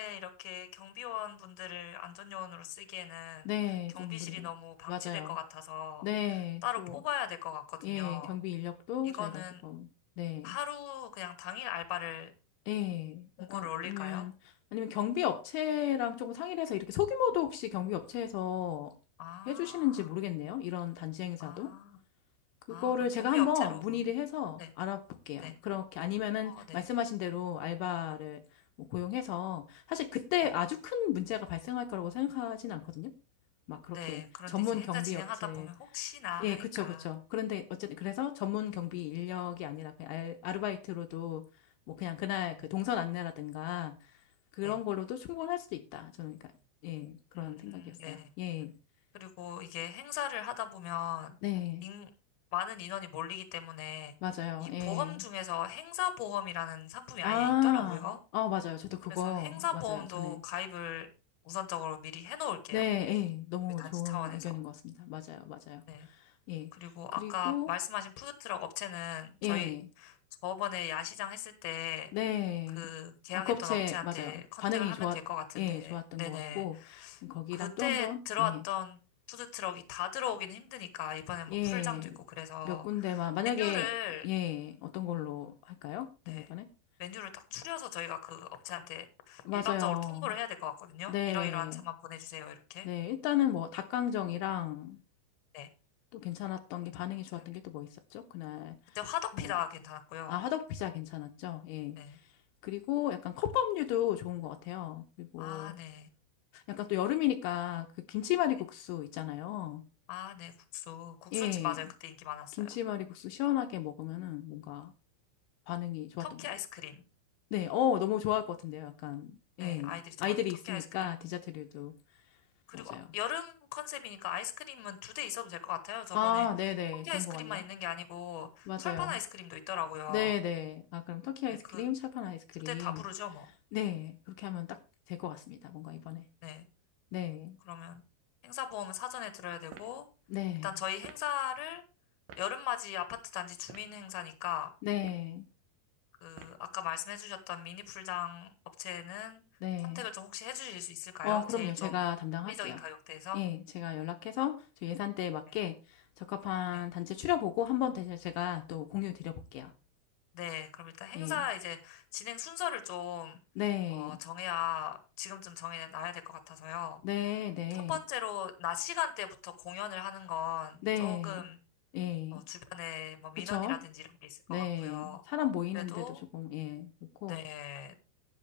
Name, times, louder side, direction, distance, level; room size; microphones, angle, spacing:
voice 1, 0.0-3.5 4.0-6.1 6.6-8.3 9.0-9.6 10.4-12.3 13.4-14.3 19.2-20.1 21.4-22.0 22.7-22.9 23.2-23.8 24.6-24.7 25.4-25.6 26.4-26.8 33.9-37.1 42.5-42.6 44.6-44.8 47.3-48.3 49.1-51.4 51.8-52.1 52.5-54.2 54.6-58.2 59.1-61.1 61.5-62.8 63.8-64.5 65.9-66.1 66.7-69.7 70.0-70.2 70.4-72.1 72.8-77.2 77.5-79.0 79.3-84.3 86.3-86.5 87.0-92.9 95.5-95.7 96.8-97.0 97.3-97.5 99.0-100.3 102.0-102.2 105.4-106.1 110.1-112.6 116.2-117.0 119.6-120.4 120.7-121.3 122.7-126.5 127.0-130.3 131.5-131.8 132.7-133.5 136.4-136.7 137.7-138.0 138.4-140.1 140.6-141.8 142.4-144.7 146.2-149.4 149.8-152.0 152.4-153.4 156.7-156.9 160.3-163.4 163.9-167.0 167.7-171.6 172.3-175.2 175.7-176.2 177.3-177.9, left 12 dB, 65° left, 2.6 m, -39 dB
voice 2, 3.5-4.5 4.9-5.4 6.0-7.0 7.8-9.9 10.2-10.6 12.7-14.3 14.7-18.9 19.5-21.7 22.7-28.4 28.8-33.1 33.7-35.7 36.4-41.5 41.9-44.0 44.6-46.4 46.8-48.7 51.4-51.9 54.2-55.2 57.2-58.1 58.3-60.4 62.7-65.8 66.5-66.7 67.2-67.7 69.4-69.9 72.1-72.9 73.5-75.2 75.6-78.6 81.5-82.1 82.7-83.9 84.2-86.7 89.5-90.3 91.1-91.8 92.8-95.0 96.1-98.8 99.4-99.5 100.3-102.0 102.6-105.7 106.5-109.8 111.3-111.8 112.6-114.9 115.7-116.4 117.5-121.9 122.7-123.1 126.1-127.6 128.7-129.2 130.1-133.0 133.7-134.8 135.1-136.2 137.1-137.6 140.3-140.7 144.8-145.5 149.6-150.1 151.2-152.8 153.3-159.7 161.1-161.4 163.6-164.2 167.0-168.0 170.8-171.5 171.9-172.4 173.4-173.8 174.5-176.9 177.2-177.4, left 12 dB, 80° left, 3.1 m, -34 dB
sound 1, 139.7-140.0 141.0-141.3 142.3-142.5 143.6-144.0 144.9-145.3 146.3-146.7, right 8 dB, 80° right, 1.9 m, -50 dB
12.0 x 9.4 x 3.4 m
omnidirectional pair, 5.7 m